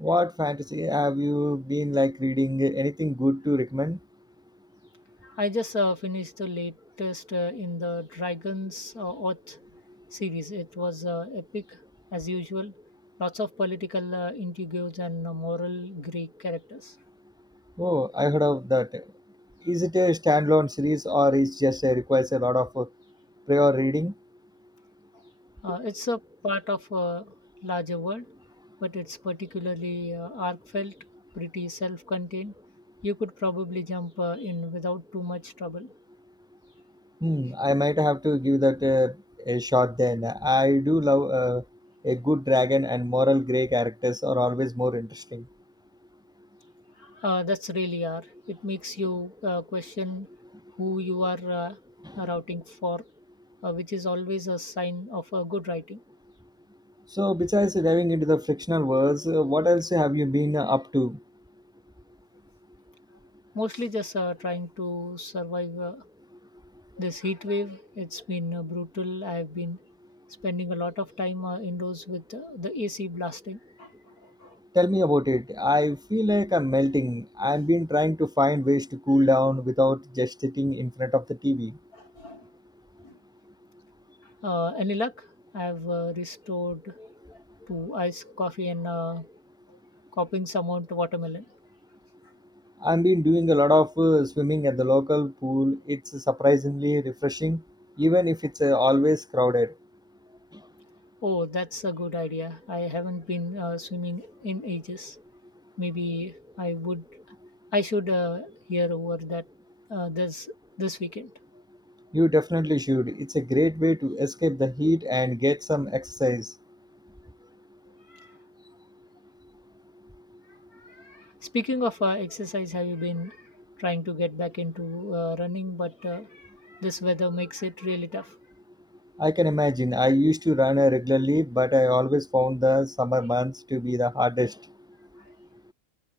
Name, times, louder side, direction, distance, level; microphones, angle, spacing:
voice 1, 0.0-4.0 17.8-19.0 19.7-22.9 23.5-24.1 37.2-39.1 39.5-41.6 42.0-45.4 57.2-61.2 74.8-81.7 92.8-97.6 98.0-99.7 112.1-116.5 129.2-134.5, left 1 dB, 5° right, 2.2 m, -23 dB
voice 2, 5.2-9.6 10.1-11.8 12.1-12.7 13.2-16.9 25.6-27.3 27.6-28.3 28.8-30.9 31.3-32.5 33.0-35.9 47.0-50.3 50.8-51.8 52.2-53.0 53.6-56.0 63.5-66.0 67.0-69.8 70.4-73.9 74.2-74.5 82.2-82.4 83.0-83.1 84.4-85.2 85.5-89.3 90.2-91.4 101.2-105.2 105.8-107.0 107.7-109.4 109.9-110.5 110.8-111.3 118.1-118.3 120.8-123.4 123.8-128.3, left 2 dB, 80° left, 6.8 m, -30 dB
omnidirectional pair, 1.5 m